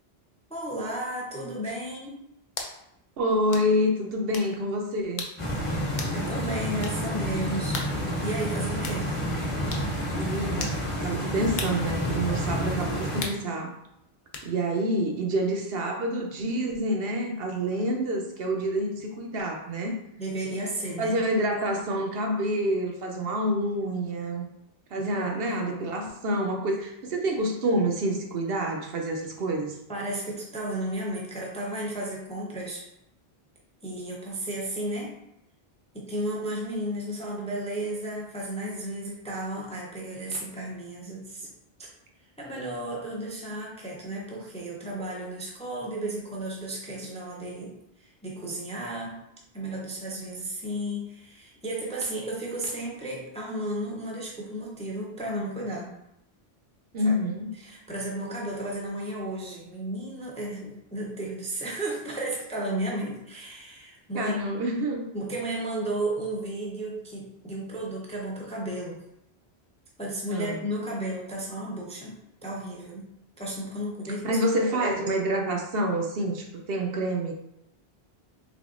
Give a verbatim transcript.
Olá, tudo bem? Oi, tudo bem com você? Eu tô bem, graças a Deus. E aí, fazendo o quê? Menina, tava aqui pensando, né, que meu sábado acabou de começar. E aí, e dia de sábado, dizem, né, as lendas que é o dia da gente se cuidar, né? Deveria ser, Fazer uma né? hidratação no cabelo, fazer uma unha, fazer a, né, a depilação, uma coisa. Você tem costume, assim, de se cuidar, de fazer essas coisas? Parece que tu tá lendo minha mente, cara. Eu tava indo fazer compras e eu passei assim, né? E tinha uma- umas meninas no salão de beleza fazendo as unhas e tal. Aí eu peguei assim para minhas. Eu disse, é melhor eu deixar quieto, né? Porque eu trabalho na escola, de vez em quando eu ajudo as crianças na hora de, de cozinhar. É melhor deixar as unhas assim. E é tipo assim, eu fico sempre arrumando uma desculpa, um motivo pra não cuidar, sabe? Uhum. Por exemplo, meu cabelo, eu tava fazendo amanhã hoje. Menina, é- meu Deus do céu, parece que tá na minha mente. Mãe, Caramba. porque mãe mandou um vídeo que, de um produto que é bom pro cabelo. Eu disse, mulher, Ah. meu cabelo tá só uma bucha, tá horrível. Tô achando que eu não cuidei Mas disso. você faz uma hidratação, assim, tipo, tem um creme?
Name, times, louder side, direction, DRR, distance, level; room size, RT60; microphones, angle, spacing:
voice 1, 0.5-2.2 6.1-7.8 8.2-9.1 20.2-21.2 25.0-25.9 29.9-32.8 33.8-35.1 35.9-41.5 42.4-47.7 48.2-49.2 49.5-55.9 57.0-57.3 57.6-64.4 65.1-69.0 70.0-73.1 73.4-74.4, right 1 dB, 10° left, -3 dB, 0.5 m, -33 dB
sound 1, 1.6-1.8 2.6-2.8 3.5-3.7 4.3-4.5 5.2-5.4 6.0-6.2 6.8-7.0 7.7-7.9 8.8-9.0 9.7-9.9 10.6-10.8 11.6-11.8 13.2-13.4 14.3-14.5, left 4 dB, 55° left, 0.6 m, -35 dB
voice 2, 3.2-5.2 10.2-13.7 14.4-20.0 21.0-24.5 24.9-29.8 56.9-57.5 64.1-65.1 70.3-70.6 74.2-77.3, right 1 dB, 70° right, 2 dB, 0.8 m, -27 dB
Stream, 5.4-13.2, equal, 30° left, 1.0 m, -29 dB
3.6 x 3.5 x 2.4 m, 0.81 s
omnidirectional pair, 1.1 m